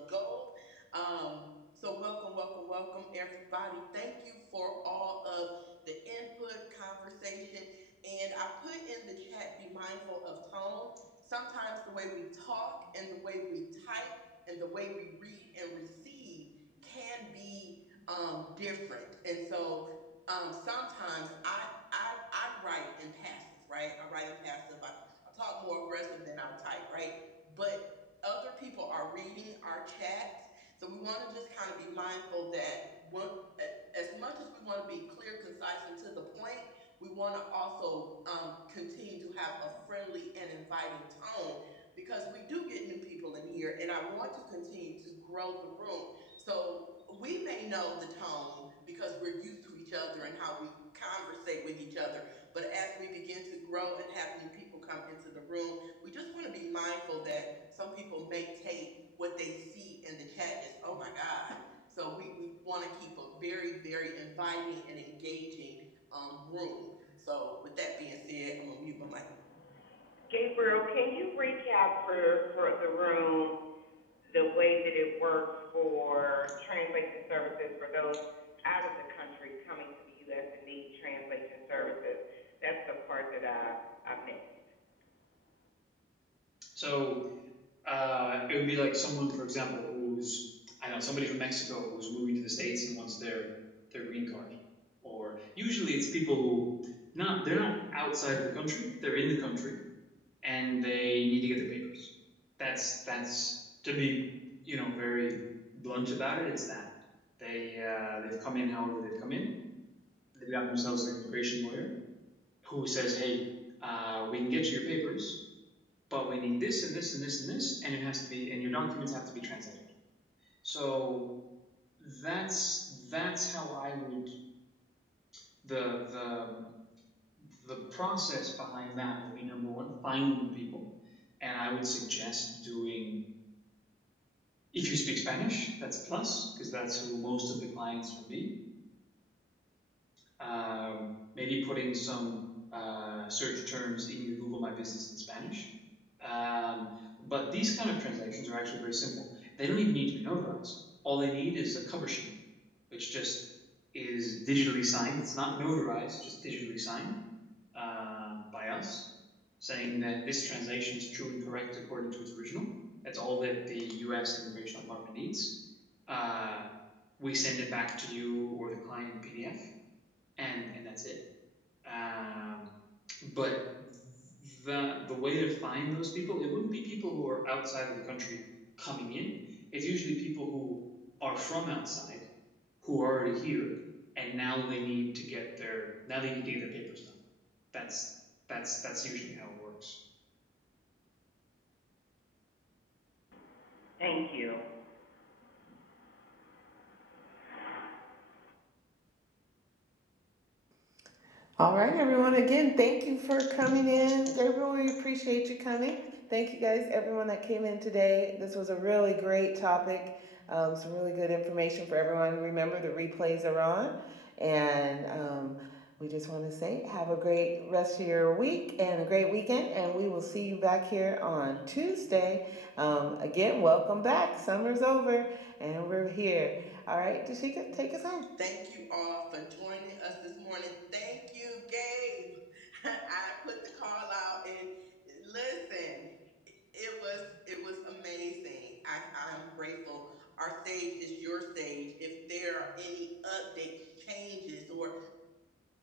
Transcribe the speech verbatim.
ago. Um, so welcome, welcome, welcome everybody. Thank you for all of the input, conversation, and I put in the chat, be mindful of tone. Sometimes the way we talk and the way we type and the way we read and receive can be um, different. And so um, sometimes I, I, I write in passive, right? I write in passive. I, I talk more aggressive than I type, right? But other people are reading our chats. So we want to just kind of be mindful that when, as much as we want to be clear, concise, and to the point, we want to also um, continue to have a friendly and inviting tone, because we do get new people in here, and I want to continue to grow the room. So we may know the tone because we're used to each other and how we conversate with each other, but as we begin to grow and have new people come into the room, we just want to be mindful that some people may take what they see in the chat as, oh my God. So we, we want to keep a very, very inviting and engaging um, room. So with that being said, I'm going to mute my mic. Gabriel, can you recap for, for the room the way that it works for translation services for those out of the country coming to the U S and need translation services? That's the part that I, I missed. So uh, it would be like someone, for example, who's, I don't know, somebody from Mexico who's moving to the States and wants their, their green card. Or usually it's people who, not, they're not outside of the country, they're in the country, and they need to get their papers. That's, that's to be, you know, very blunt about it, it's that. They, uh, they've come in however they've come in, they've got themselves an immigration lawyer who says, hey, uh, we can get you your papers, but we need this and this and this and this, and it has to be, and your documents have to be translated. So that's, that's how I would, the, the, the process behind that would be, number one, finding people. And I would suggest doing, if you speak Spanish, that's a plus, because that's who most of the clients will be. Um, maybe putting some uh, search terms in your Google My Business in Spanish. Um, but these kind of translations are actually very simple. They don't even need to be notarized. All they need is a cover sheet, which just is digitally signed. It's not notarized, just digitally signed uh, by us, saying that this translation is true and correct according to its original. That's all that the U S Immigration Department needs. Uh, we send it back to you or the client in P D F, and, and that's it. Um, but the, the way to find those people, it wouldn't be people who are outside of the country coming in. It's usually people who are from outside, who are already here, and now they need to get their, now they need to get their papers done. That's, that's, that's usually how it works. Thank you. All right, everyone. Again, thank you for coming in. Gabriel, we appreciate you coming. Thank you guys, everyone that came in today. This was a really great topic. Um, some really good information for everyone. Remember, the replays are on. And um, we just want to say have a great rest of your week and a great weekend. And we will see you back here on Tuesday. Um, again, welcome back. Summer's over and we're here. All right, Dashika, take us home. Thank you all for joining us this morning. Thank you, Gabe. I put the call out and listen, it was it was amazing. I, I'm grateful. Our stage is your stage. If there are any updates, changes, or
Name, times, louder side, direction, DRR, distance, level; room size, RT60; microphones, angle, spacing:
voice 1, 0.0-1.5 1.8-10.9 11.3-14.1 14.5-16.5 16.8-17.7 18.1-19.9 20.3-25.0 25.3-27.2 27.5-27.9 28.2-33.3 33.6-58.9 59.2-61.6 62.0-65.8 66.1-66.9 67.2-69.3 228.1-234.7 235.1-236.1 236.7-245.1, right 1 dB, 75° right, 3 dB, 1.7 m, -41 dB
voice 2, 69.7-73.6 74.3-75.4 75.7-78.2 78.6-79.9 80.2-82.2 82.6-82.7 83.1-83.7 84.0-84.4 193.3-193.7 194.0-194.8 196.8-198.5, left 2 dB, 60° left, 3 dB, 1.6 m, -33 dB
voice 3, 86.7-87.2 87.8-90.4 90.8-93.5 93.9-94.5 95.0-96.6 97.1-99.8 100.4-102.1 102.6-103.6 103.8-104.2 104.6-105.4 105.7-106.9 107.4-109.5 110.3-111.9 112.6-113.4 113.8-115.3 116.1-119.7 120.6-121.2 122.0-124.3 125.3-126.7 127.4-130.8 131.4-133.2 134.7-138.5 140.4-141.1 141.3-142.4 142.7-145.7 146.2-150.8 151.0-152.3 152.9-153.4 153.9-157.1 157.7-159.1 159.6-162.7 163.0-165.5 166.1-166.7 167.2-169.7 170.4-171.2 171.8-172.7 173.1-178.4 178.8-179.3 179.7-180.8 181.2-182.2 182.8-183.7 184.1-187.2 187.7-188.1 188.5-190.0 210.4-210.5 220.5-220.6 227.0-227.1 227.7-227.8, equal, ahead, -4 dB, 2.7 m, -36 dB
voice 4, 201.6-206.0 206.3-228.2, right 1 dB, 20° right, 5 dB, 0.9 m, -30 dB
13.5 x 8.0 x 4.9 m, 1.1 s
head